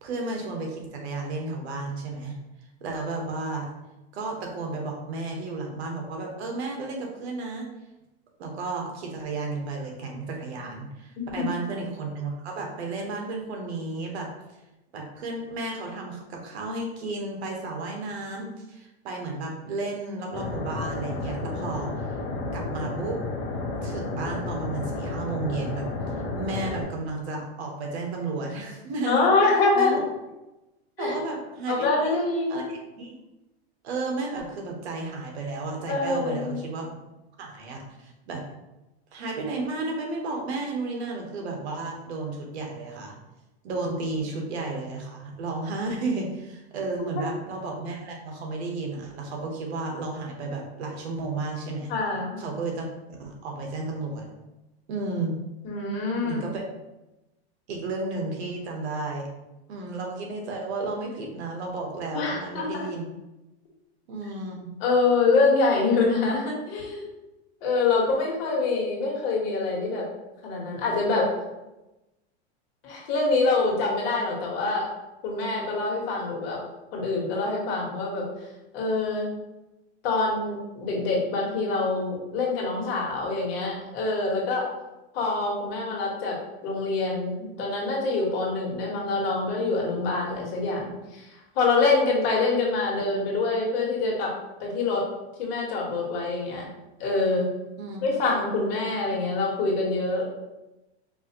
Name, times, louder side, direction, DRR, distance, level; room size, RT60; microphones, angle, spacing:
voice 1, 0.0-2.4 2.8-3.7 4.1-7.7 8.4-14.3 14.9-21.9 22.5-23.2 23.8-25.9 26.3-29.3 29.7-30.0 31.0-32.2 32.5-33.2 33.8-37.0 37.4-38.4 39.1-43.1 43.6-51.9 52.4-54.3 54.9-55.4 56.2-56.6 57.7-59.3 59.7-63.1 64.1-64.7 97.8-98.0, right 3 dB, 75° right, 1 dB, 1.1 m, -33 dB
sound 1, 20.3-26.8, left 3 dB, 45° left, 0.8 m, -32 dB
voice 2, 29.0-30.0 31.0-31.1 31.7-32.7 35.9-36.6 51.9-52.4 55.6-56.4 62.1-62.9 64.8-67.0 67.6-70.0 70.4-71.3 72.8-74.9 75.2-76.6 76.9-78.3 78.7-79.3 80.0-84.6 85.1-86.4 86.6-94.3 94.6-95.0 95.4-96.7 97.0-97.5 98.0-100.3, left 3 dB, 65° left, -2 dB, 1.5 m, -25 dB
4.7 x 2.6 x 2.9 m, 0.99 s
supercardioid pair, 150°, 33 cm